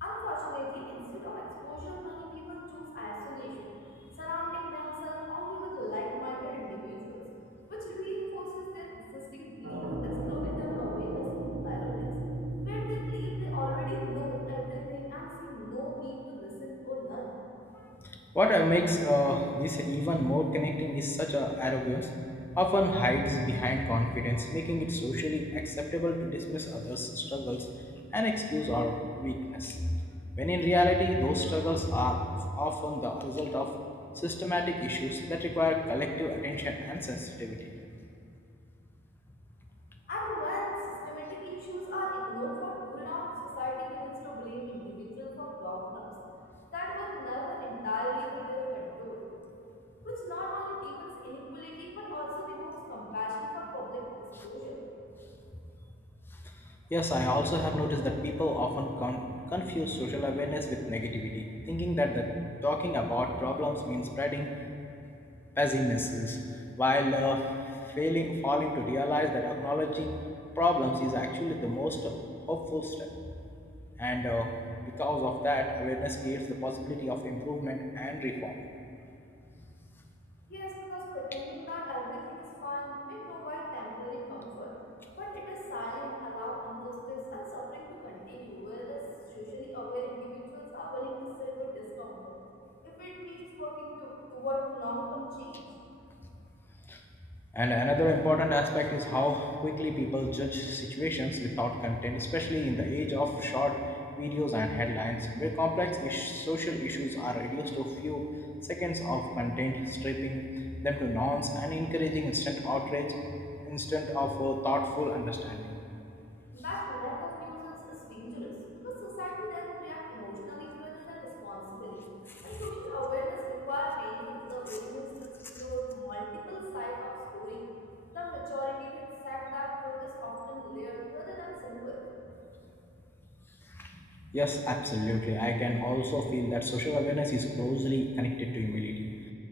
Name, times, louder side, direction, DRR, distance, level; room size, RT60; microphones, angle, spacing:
voice 1, 0.0-7.3 7.7-12.1 12.6-17.4 18.0-18.1 40.1-46.1 46.7-49.2 50.0-54.8 80.5-84.8 85.2-92.3 92.8-95.7 116.5-118.5 118.8-122.0 122.4-127.6 128.1-132.0, left 1 dB, 50° left, -3 dB, 1.0 m, -38 dB
sound 1, 9.6-15.5, right 1 dB, 60° right, 0.8 m, -36 dB
voice 2, 18.3-22.1 22.6-27.7 28.1-29.8 30.4-32.2 32.6-33.7 34.2-37.6 56.9-59.2 59.5-62.3 62.6-64.5 65.6-66.4 66.8-67.4 68.0-70.2 70.6-72.1 72.5-73.0 74.0-74.5 75.0-78.5 96.9-97.0 97.5-103.8 104.2-108.2 108.7-110.5 110.8-113.1 113.7-115.6 133.8-133.9 134.3-138.9, left 1 dB, 10° left, 3 dB, 0.4 m, -30 dB
6.3 x 3.9 x 4.3 m, 2.7 s
head